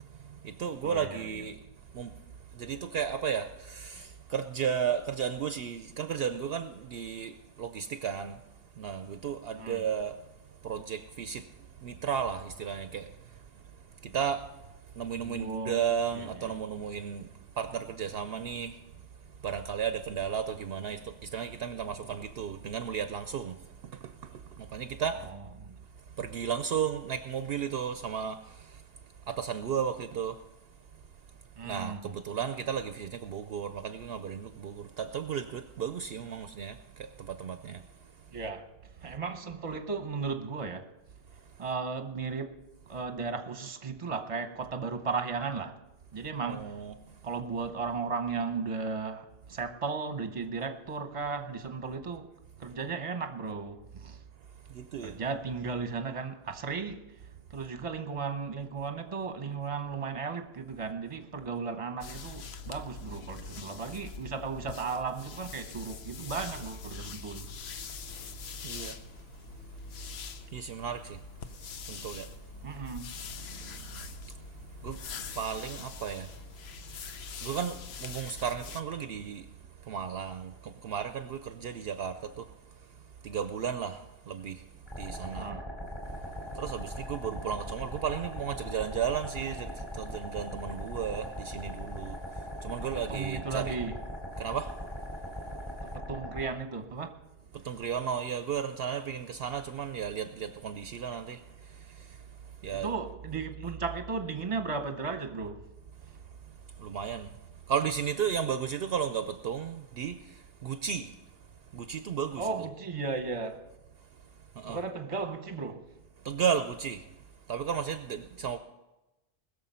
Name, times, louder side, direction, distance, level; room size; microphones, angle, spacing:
voice 1, 0.0-1.6 1.9-2.1 2.5-8.4 8.8-10.2 10.6-11.5 11.8-13.1 14.0-14.5 15.0-17.3 17.6-18.8 19.4-23.6 23.9-25.3 26.2-28.8 29.3-30.4 31.6-37.8 46.4-46.9 54.7-55.2 68.6-69.0 70.5-71.2 71.9-72.3 73.3-74.0 74.3-74.4 74.8-75.1 75.3-76.3 77.4-79.5 79.9-82.5 83.2-84.6 85.0-85.5 86.5-92.2 92.6-93.8 94.4-94.7 97.5-102.2 102.6-102.9 106.8-107.3 107.7-111.1 111.7-112.5 114.6-114.8 116.2-117.0 117.5-118.6, right 8 dB, 65° right, 0.8 m, -34 dB
voice 2, 0.8-1.4 9.6-9.8 15.2-16.5 25.3-25.7 31.6-32.2 38.3-38.7 39.0-40.8 41.6-42.6 42.9-45.8 46.1-46.8 47.2-52.3 52.6-54.2 55.0-57.1 57.5-67.5 72.6-73.1 85.3-85.7 92.8-94.0 95.8-97.2 97.7-97.8 102.7-105.6 112.4-113.6 114.6-115.9, right 4 dB, 30° right, 0.9 m, -35 dB
sound 1, 62.0-78.8, left 5 dB, 75° left, 0.9 m, -43 dB
sound 2, 84.9-96.4, equal, 25° left, 4.0 m, -39 dB
20.5 x 6.9 x 5.5 m
omnidirectional pair, 1.1 m